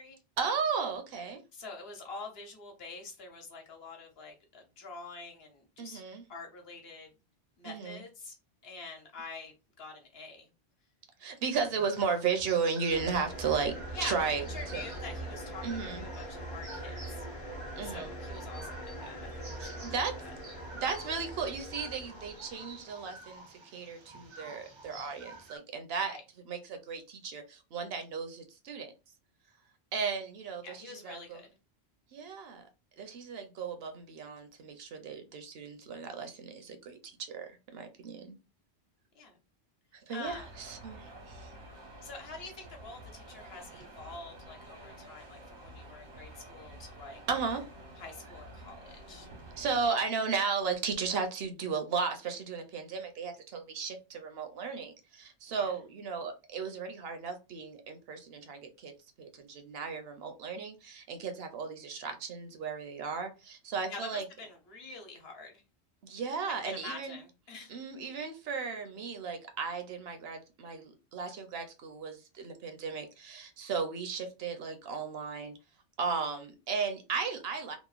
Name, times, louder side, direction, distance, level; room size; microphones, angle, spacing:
voice 1, 0.4-1.4 5.8-6.2 7.6-8.0 11.2-14.8 15.6-16.0 17.8-18.1 19.6-20.2 20.8-26.2 26.5-28.9 29.9-31.4 32.1-32.6 33.0-38.4 40.1-41.5 47.3-47.6 49.6-58.9 59.2-64.2 66.0-67.2 67.7-75.6 76.0-77.8, right 5 dB, 70° right, 0.8 m, -35 dB
voice 2, 1.5-6.0 6.3-7.1 7.6-8.4 8.6-10.5 13.9-17.3 17.8-20.1 26.0-26.2 30.6-31.6 39.1-39.4 40.1-40.5 42.0-47.2 48.0-49.3 55.5-55.7 63.9-65.6 66.5-67.7, left 3 dB, 70° left, 1.0 m, -46 dB
sound 1, 11.5-25.6, right 3 dB, 50° right, 0.3 m, -50 dB
sound 2, 12.9-23.2, right 1 dB, 40° left, 0.5 m, -42 dB
sound 3, 40.2-49.9, right 1 dB, 85° right, 1.3 m, -50 dB
2.9 x 2.0 x 2.3 m
omnidirectional pair, 1.1 m